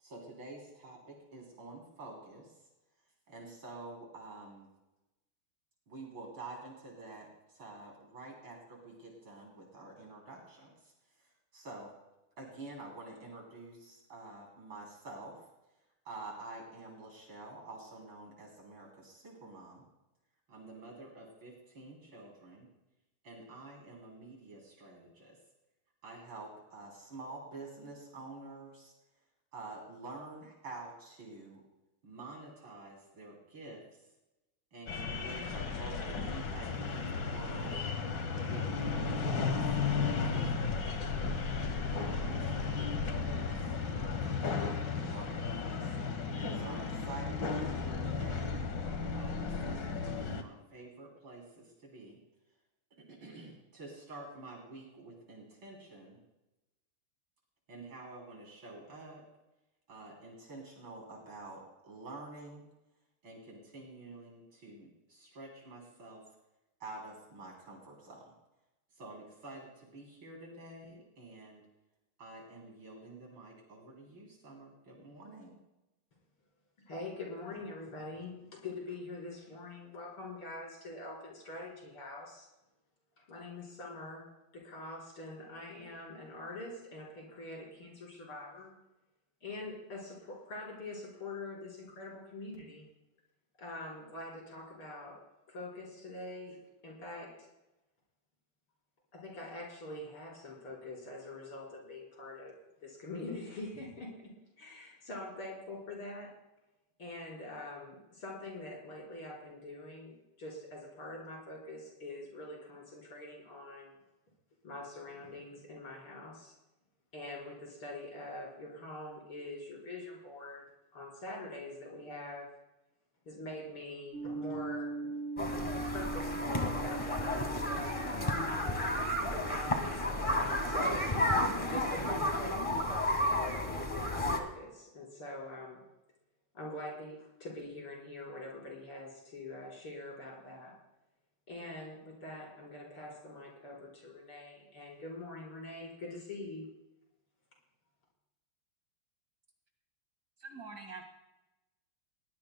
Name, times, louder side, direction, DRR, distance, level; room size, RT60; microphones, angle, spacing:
voice 1, 0.0-2.6 3.3-4.7 5.9-10.9 11.2-11.9 12.4-15.4 16.1-19.8 20.5-22.7 23.2-25.4 26.0-28.9 29.5-31.6 32.0-33.8 34.7-37.8 38.4-38.7 39.0-41.3 41.9-45.9 46.5-48.6 49.1-52.2 53.0-56.2 57.7-59.2 59.9-62.6 63.2-66.2 66.8-68.3 68.9-71.6 72.2-75.6, right 2 dB, 65° right, -2 dB, 4.1 m, -49 dB
sound 1, 34.9-50.4, left 4 dB, 60° left, 1.9 m, -34 dB
voice 2, 76.9-82.5 83.3-84.3 84.5-88.7 89.4-92.9 93.6-95.2 95.5-96.6 96.8-97.5 99.1-102.5 102.8-106.3 107.0-114.0 114.6-116.6 117.1-120.7 120.9-122.5 123.3-125.2 125.8-128.5 129.3-131.1 131.7-133.6 133.9-135.8 136.5-140.7 141.5-146.7, left 2 dB, 75° left, -3 dB, 5.6 m, -44 dB
sound 2, 124.1-132.0, right 3 dB, 85° right, 2.7 m, -42 dB
sound 3, 125.4-134.4, left 1 dB, 15° left, 1.4 m, -32 dB
voice 3, 150.4-151.0, right 4 dB, 50° right, 3 dB, 2.4 m, -45 dB
20.5 x 19.5 x 2.2 m, 0.98 s
omnidirectional pair, 2.4 m